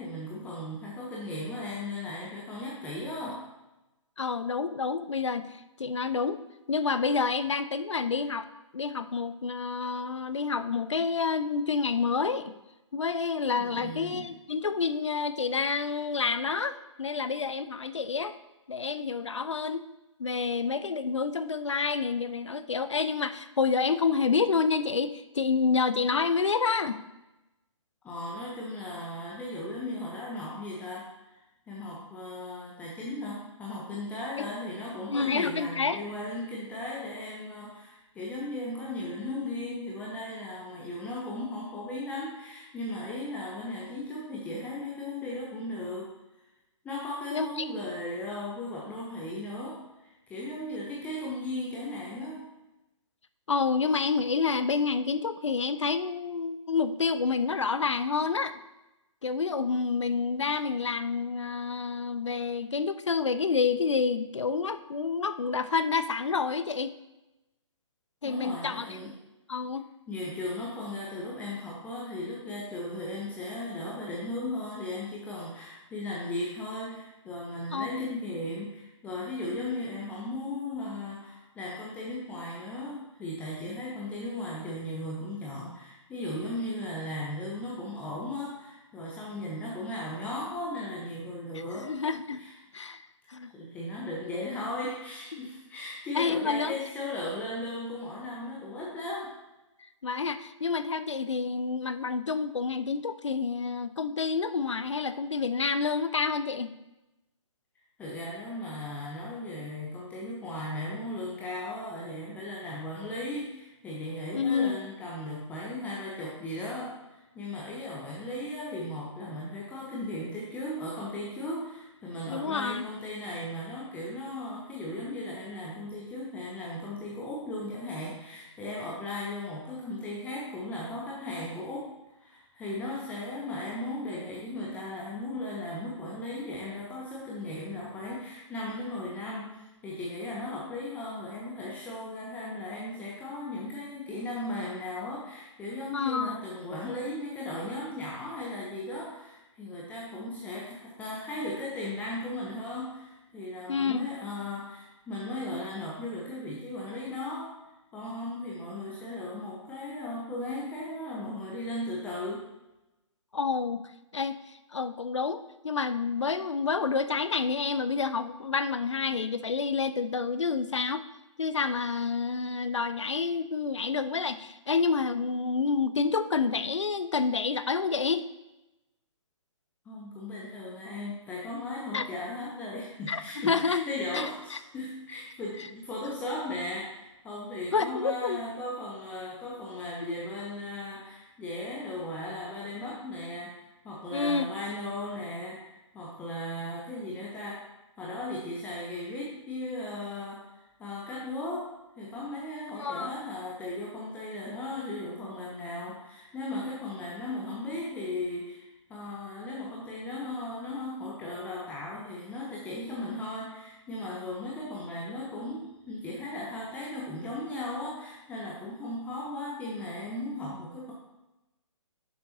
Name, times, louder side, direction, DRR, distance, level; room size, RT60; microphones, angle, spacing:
voice 1, 0.0-3.4 13.5-14.3 28.0-31.4 31.7-46.1 46.8-52.4 68.2-69.1 70.1-92.1 92.4-92.6 93.4-99.3 108.0-131.9 132.2-162.5 179.8-197.7 198.0-201.7 202.0-220.9, left 1 dB, 10° left, -4 dB, 0.8 m, -37 dB
voice 2, 4.2-6.4 6.7-8.5 8.7-12.5 12.9-18.3 18.7-19.9 20.2-27.0 34.4-34.5 35.1-36.0 47.3-47.5 53.5-58.5 59.2-67.0 68.2-69.0 69.5-69.9 77.7-78.1 91.7-92.4 92.7-93.5 96.1-96.7 100.0-106.7 114.3-114.8 122.3-122.9 145.9-146.4 153.7-154.1 163.3-163.8 164.1-164.4 164.7-171.0 171.4-178.2 181.9-182.0 183.1-183.8 184.1-184.6 186.1-186.2 187.7-188.4 190.1-190.2 194.1-194.5 202.8-203.1, left 5 dB, 65° left, 12 dB, 0.5 m, -28 dB
11.0 x 6.9 x 2.8 m, 0.98 s
figure-of-eight pair, 130°, 17 cm